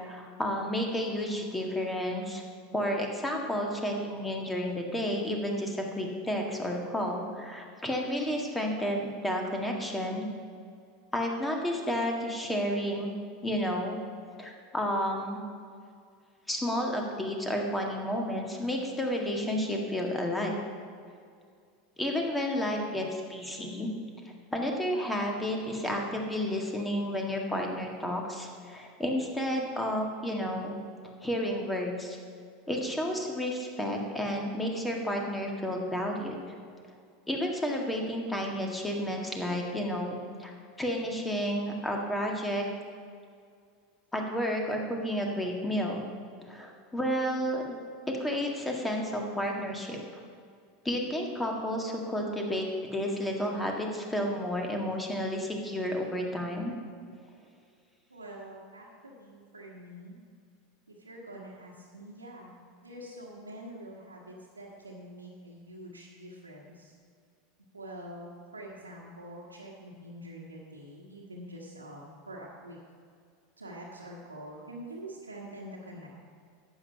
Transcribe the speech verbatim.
uh, make a huge difference. For example, checking in during the day, even just a quick text or call, can really strengthen the connection. I've noticed that sharing, you know, um, small updates or funny moments makes the relationship feel alive. Even when life gets busy, another habit is actively listening when your partner talks instead of, you know, hearing words. It shows respect and makes your partner feel valued. Even celebrating tiny achievements like, you know, finishing a project at work or cooking a great meal, well, it creates a sense of partnership. Do you think couples who cultivate these little habits feel more emotionally secure over time? Well, actually, for me, if you're gonna ask me, yeah, there's so many little habits that can make a huge difference. Well, for example, checking in during the day, even just um for a quick text or call, can really strengthen the connect.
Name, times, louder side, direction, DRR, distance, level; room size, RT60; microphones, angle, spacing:
voice 1, 0.1-2.4 2.7-10.3 11.1-13.1 13.4-14.0 14.4-15.4 16.5-20.6 22.0-24.0 24.5-30.8 31.2-32.2 32.7-36.5 37.3-42.6 44.1-46.1 46.5-47.8 48.1-50.2 50.9-56.8, equal, 10° left, 1 dB, 1.8 m, -31 dB
voice 2, 58.1-60.1 60.9-66.9 67.7-72.8 73.6-76.1, right 1 dB, 85° right, -6 dB, 1.4 m, -45 dB
11.0 x 8.0 x 5.5 m, 2.2 s
figure-of-eight pair, 80°, 0 cm